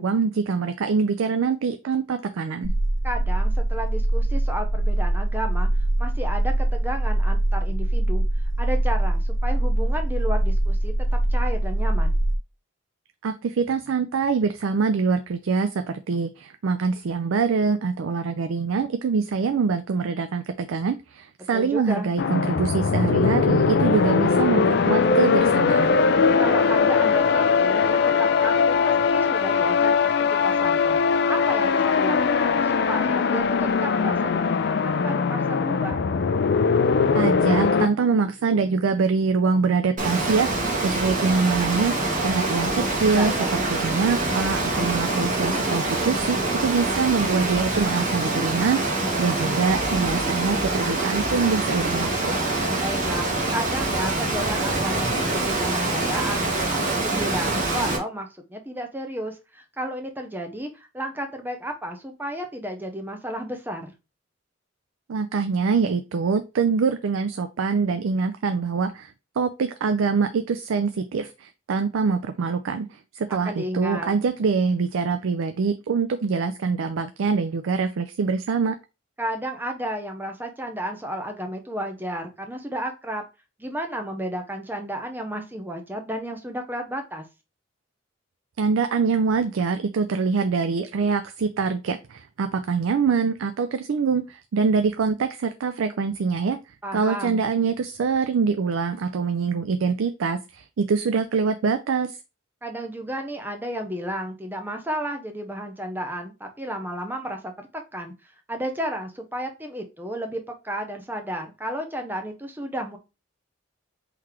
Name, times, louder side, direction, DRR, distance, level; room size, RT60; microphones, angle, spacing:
voice 1, 0.0-2.7 13.2-25.9 37.1-41.9 42.2-52.4 65.1-78.8 88.6-96.6 96.9-102.2, right 5 dB, 75° right, 9 dB, 0.4 m, -24 dB
sound 1, 2.6-12.4, right 1 dB, 75° left, 0.9 m, -22 dB
voice 2, 3.0-5.7 6.0-8.2 8.6-12.2 21.5-22.1 26.4-29.9 30.3-31.0 31.3-36.0 43.1-43.6 52.8-63.9 73.3-74.1 79.2-83.2 83.6-87.3 96.8-97.4 102.6-113.0, equal, 10° right, 4 dB, 0.6 m, -32 dB
sound 2, 22.2-37.9, left 5 dB, 50° left, 0.3 m, -21 dB
Water, 40.0-58.0, right 2 dB, 40° right, 1.2 m, -25 dB
3.9 x 3.1 x 4.3 m, 0.28 s
head